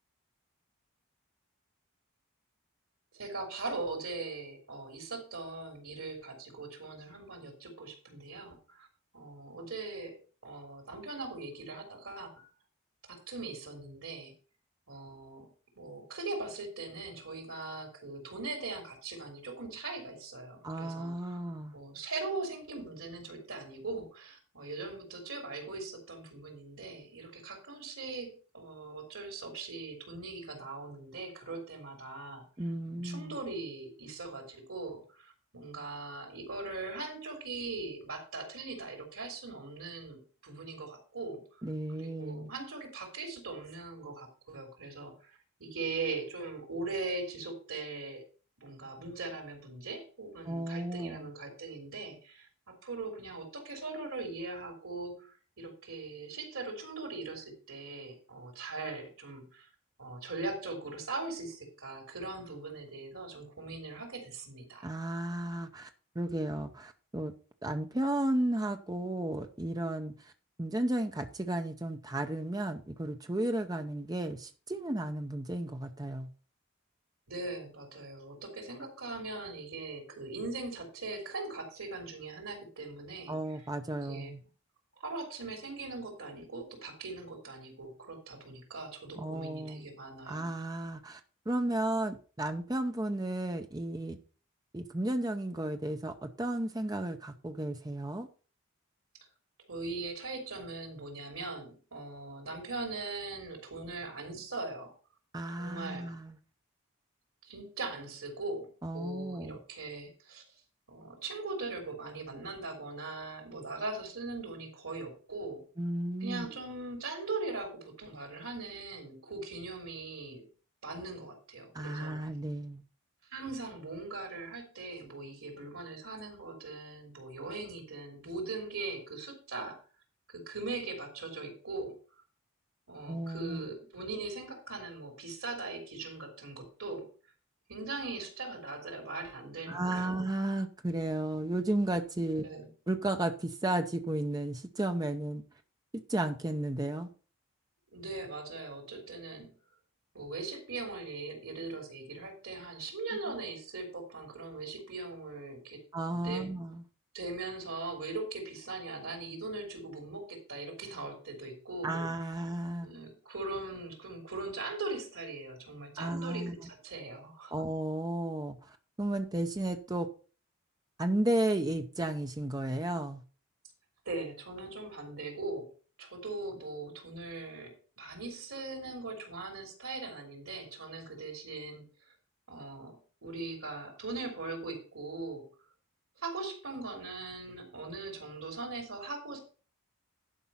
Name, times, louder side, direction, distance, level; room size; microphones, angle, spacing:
voice 1, 3.1-8.9 9.1-12.5 13.1-14.3 14.9-15.5 15.8-21.4 21.7-32.4 33.0-41.4 41.9-48.2 48.6-59.7 60.0-64.9 77.3-83.4 84.0-84.4 85.0-90.5 99.7-104.9 105.6-106.1 107.4-110.4 110.9-115.6 116.2-120.5 120.8-122.2 123.3-129.8 130.3-131.9 132.9-137.1 137.7-140.2 142.3-142.7 147.9-149.5 150.1-155.8 156.1-156.5 157.1-162.1 162.8-167.6 174.1-175.7 176.0-181.9 182.5-185.5 186.2-189.4, right 3 dB, 85° right, 3.6 m, -40 dB
voice 2, 20.6-21.7 32.6-33.4 41.6-42.5 50.5-51.3 64.8-65.9 66.2-67.3 67.6-70.3 70.6-76.3 83.3-84.4 89.2-89.9 90.3-91.2 91.5-94.2 94.7-98.3 105.3-106.4 108.8-109.6 115.8-116.5 121.7-122.8 133.1-133.6 139.7-142.5 142.9-145.4 146.1-147.1 155.9-156.8 161.8-162.9 166.0-166.6 167.5-170.1 171.0-173.2, right 1 dB, 20° right, 0.6 m, -33 dB
11.0 x 5.3 x 5.7 m
head